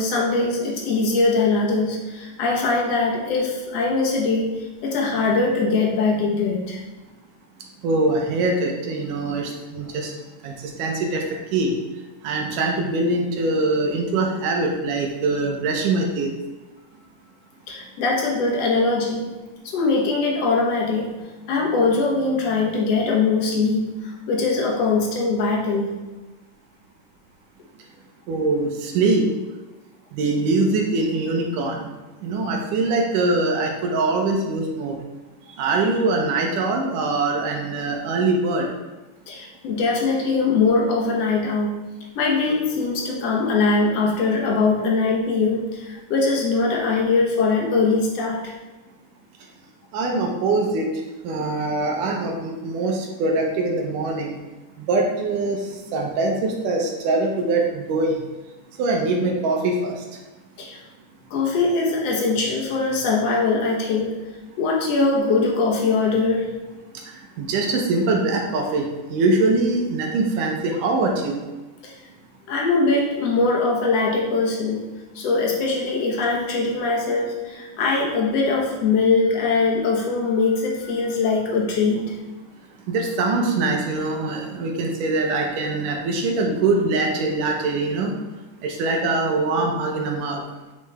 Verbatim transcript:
Some days it's easier than others. I find that if I miss a day, it's harder to get back into it. Oh, I hear that. You know, it's just consistency. That's the key. I am trying to build into into a habit like uh, brushing my teeth. That's a good analogy. So, making it automatic, I have also been trying to get a more sleep, which is a constant battle. Oh, sleep, the elusive in unicorn. You know, I feel like uh, I could always use more. Are you a night owl or an uh, early bird? Definitely more of a night owl. My brain seems to come alive after about nine p m, which is not ideal for an early start. I'm opposite. Uh, I'm most productive in the morning, but uh, sometimes it's the struggle to get going. So I need my coffee first. Coffee is essential for survival, I think. What's your go to coffee order? Just a simple black coffee. Usually nothing fancy. How about you? I'm a bit more of a latte person, so especially if I'm treating myself, I a bit of milk and a foam makes it feels like a treat. That sounds nice, you know. uh, We can say that I can appreciate a good latte, latte, you know. It's like a warm hug in a mug.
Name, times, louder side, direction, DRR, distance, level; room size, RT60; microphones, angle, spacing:
voice 1, 0.0-4.5 4.8-6.8 9.4-9.5 17.7-19.3 19.6-21.1 21.5-25.9 39.3-41.8 42.1-48.5 60.6-60.8 61.3-64.2 64.6-66.5 71.8-71.9 72.5-74.9 75.1-82.2, left 3 dB, 65° left, -1 dB, 1.7 m, -21 dB
voice 2, 7.8-10.1 10.4-11.2 11.5-11.7 12.2-16.3 28.3-29.2 30.1-31.9 32.2-35.0 35.5-38.7 49.9-50.9 51.2-54.4 54.8-58.2 58.8-60.1 67.1-68.8 69.1-71.4 82.9-88.1 88.6-90.4, right 3 dB, 75° right, 1 dB, 2.3 m, -23 dB
7.7 x 5.4 x 3.3 m, 1.2 s
omnidirectional pair, 3.9 m